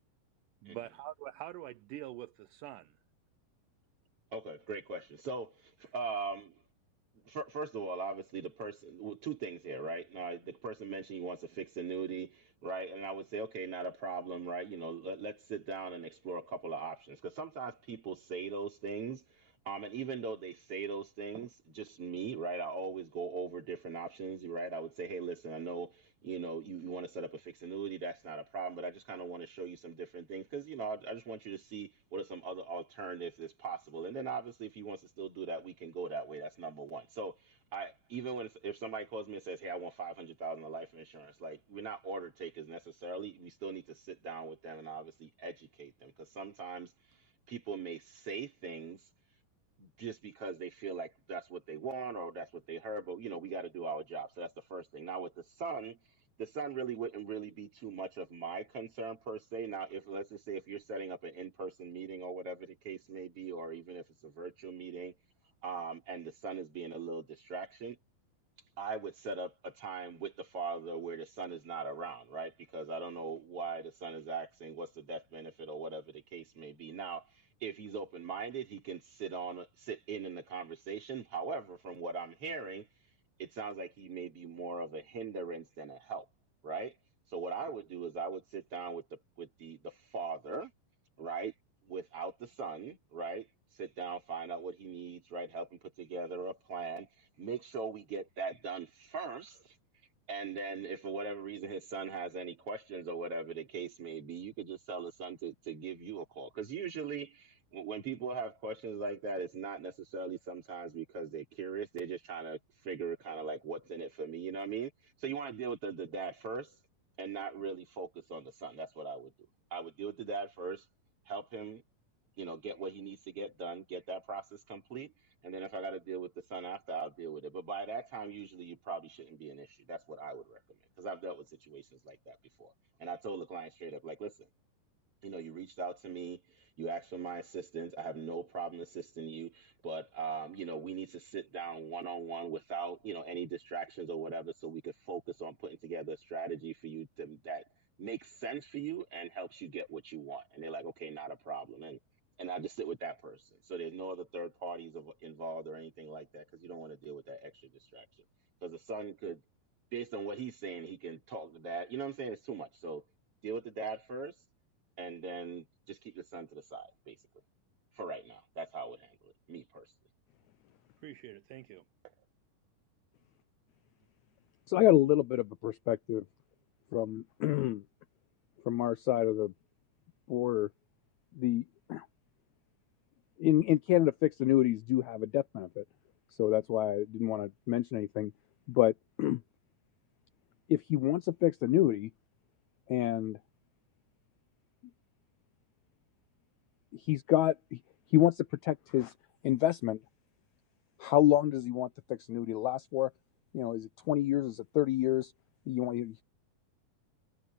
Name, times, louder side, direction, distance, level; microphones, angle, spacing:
voice 1, 0.6-2.9 21.3-21.5 171.0-171.8, right 15 dB, 80° right, 2.1 m, -45 dB
voice 2, 4.3-6.6 7.2-21.5 21.8-46.9 47.5-49.0 49.8-56.0 56.4-65.1 65.6-68.0 68.8-77.3 77.6-82.9 83.4-86.3 86.6-87.0 87.3-90.7 91.2-91.5 91.8-93.5 93.8-99.8 100.3-114.9 115.2-116.8 117.2-119.3 119.7-120.8 121.3-121.8 122.4-125.1 125.4-130.6 131.0-132.7 133.0-134.5 135.2-147.7 148.0-152.0 152.4-158.1 158.6-159.4 159.9-163.0 163.4-164.4 165.0-167.2 168.0-169.2 169.5-169.9, right 4 dB, 40° right, 4.1 m, -40 dB
voice 3, 174.7-176.2 176.9-177.8 178.7-179.5 180.3-180.7 181.3-181.6 181.9-182.1 183.4-185.8 186.4-188.3 188.7-188.9 189.2-189.4 190.7-192.1 192.9-193.4 196.9-197.8 198.1-199.1 199.4-200.0 201.0-203.1 203.5-205.3 205.7-206.2, left 15 dB, 90° left, 1.6 m, -28 dB
omnidirectional pair, 4.1 m